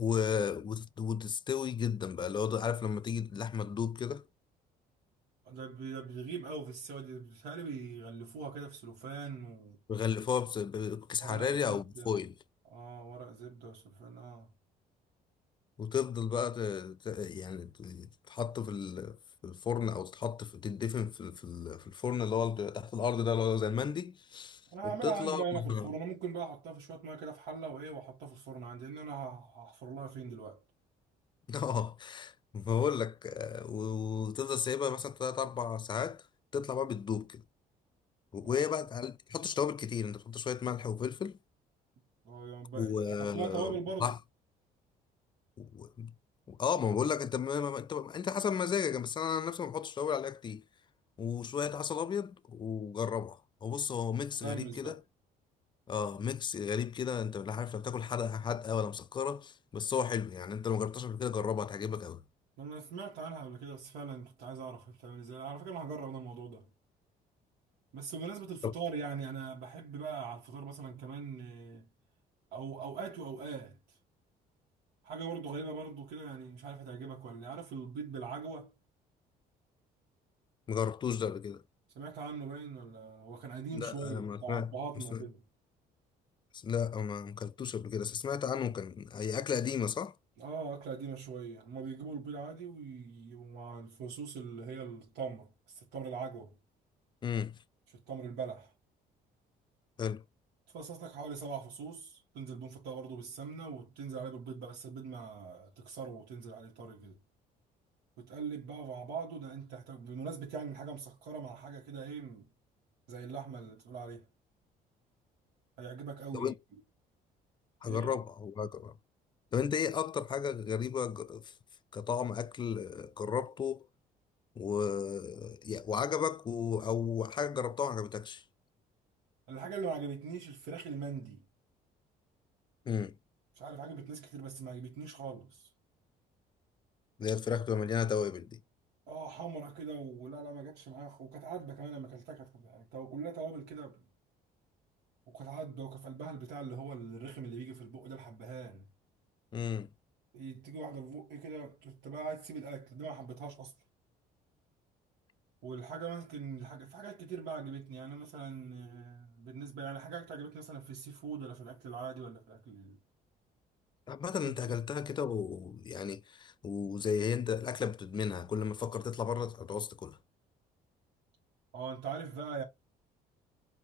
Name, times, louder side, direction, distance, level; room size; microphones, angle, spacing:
voice 1, 0.0-4.2 9.9-12.3 15.8-25.9 31.5-36.2 36.5-37.4 38.3-41.4 42.8-44.2 45.6-46.1 46.5-50.6 51.2-55.0 55.9-62.2 68.6-68.7 80.7-81.6 83.7-84.7 85.1-85.2 86.5-90.1 97.2-97.6 100.0-100.2 116.3-116.5 117.8-119.0 119.5-121.5 121.9-123.8 124.6-128.4 132.9-133.1 137.2-138.6 149.5-149.9 164.1-170.2, left 7 dB, 30° left, 0.4 m, -34 dB
voice 2, 5.4-9.8 11.2-12.2 12.7-14.5 24.7-30.6 38.4-38.7 42.2-44.1 54.4-55.0 62.6-66.7 67.9-71.9 72.5-74.0 75.0-78.7 81.9-85.4 90.4-96.6 97.9-98.7 100.7-107.2 108.2-112.4 113.1-114.3 115.8-116.5 117.9-118.1 129.5-131.5 133.5-135.7 139.1-144.0 145.3-148.9 150.3-153.7 155.6-163.0 164.4-164.8 171.7-172.6, right 5 dB, 85° right, 1.5 m, -42 dB
4.7 x 2.7 x 2.7 m
cardioid pair, 110°, 17 cm